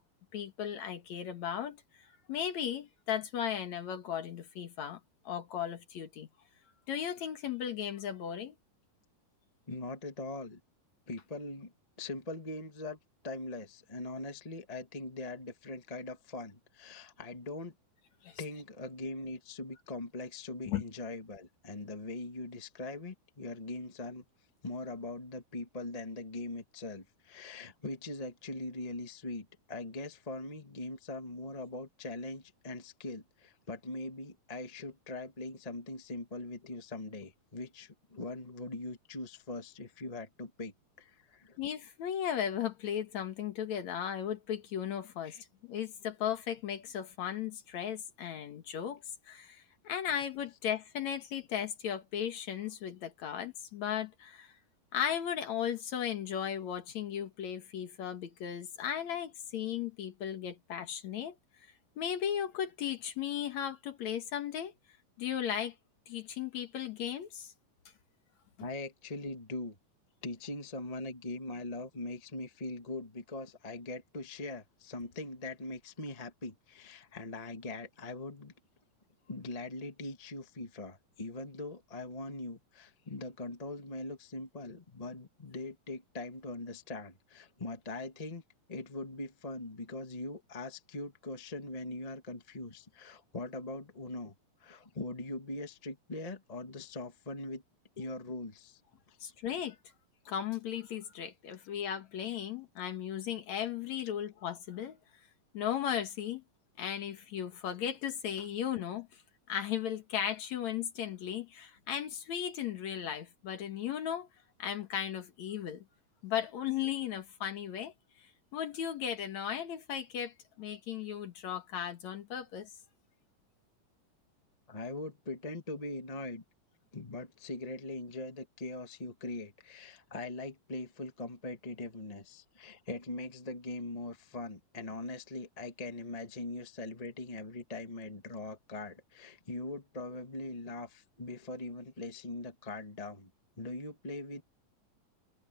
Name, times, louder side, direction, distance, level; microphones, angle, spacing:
voice 1, 0.3-5.0 5.3-6.3 6.9-8.6 18.2-18.4 20.7-20.8 41.6-54.5 54.9-61.4 62.0-64.7 65.2-65.8 66.1-67.5 99.2-99.8 100.3-105.0 105.5-106.4 106.8-109.2 109.5-114.3 114.6-115.8 116.2-122.7, left 9 dB, 60° left, 2.5 m, -36 dB
voice 2, 9.7-10.6 11.1-13.0 13.2-17.7 18.4-24.2 24.6-41.6 45.2-45.4 68.6-69.8 70.2-78.5 79.3-88.4 88.7-94.3 94.6-97.6 98.0-98.8 99.1-99.2 124.7-126.4 126.9-143.3 143.6-144.4, left 2 dB, 20° left, 1.0 m, -41 dB
omnidirectional pair, 4.0 m